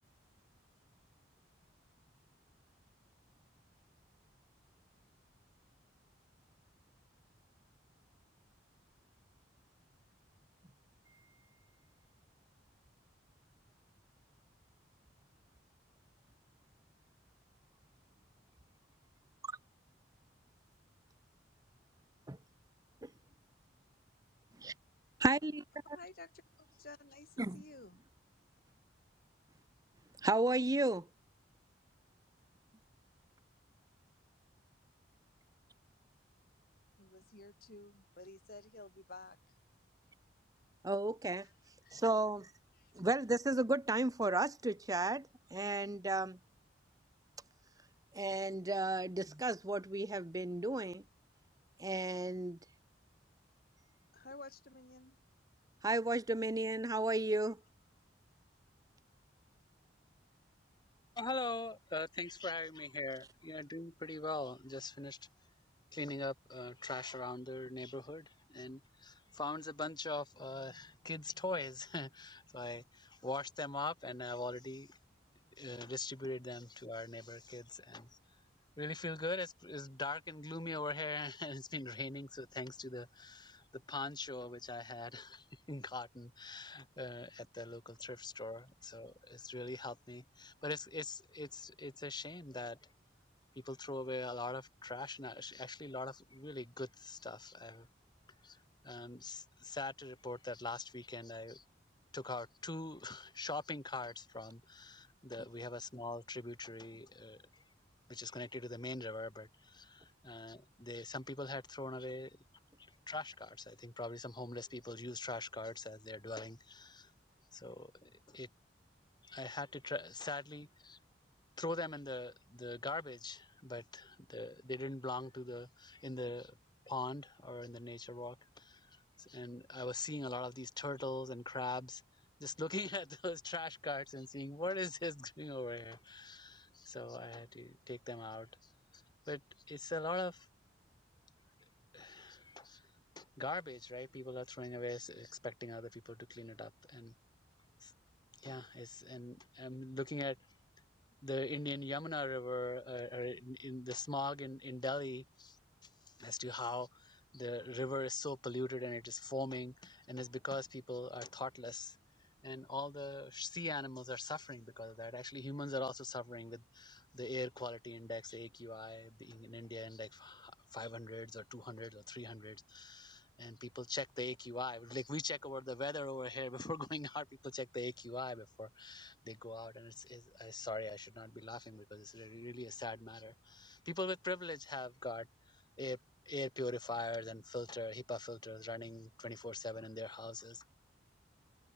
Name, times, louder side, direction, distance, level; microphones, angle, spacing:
voice 1, 25.2-25.6 27.4-27.6 30.2-31.0 40.8-41.5 41.9-42.5 43.0-46.4 48.1-51.0 51.8-52.6 55.8-57.6, right 2 dB, 20° right, 1.2 m, -33 dB
voice 2, 25.9-26.3 26.6-28.0 37.0-39.4 41.8-42.0 42.8-42.9 54.1-55.2, left 2 dB, 60° left, 7.6 m, -52 dB
voice 3, 61.2-65.2 65.9-75.0 75.6-78.1 78.8-92.8 93.6-97.9 98.4-98.6 98.8-101.6 102.1-107.4 108.1-112.4 113.1-117.1 117.5-118.5 119.2-121.0 121.6-126.6 126.9-132.0 132.4-138.5 138.9-139.4 139.7-140.5 141.9-142.8 143.2-147.1 147.8-147.9 148.4-150.4 151.2-155.6 156.2-162.0 162.4-185.3 185.8-186.0 186.3-190.7, left 2 dB, 25° left, 5.6 m, -42 dB
head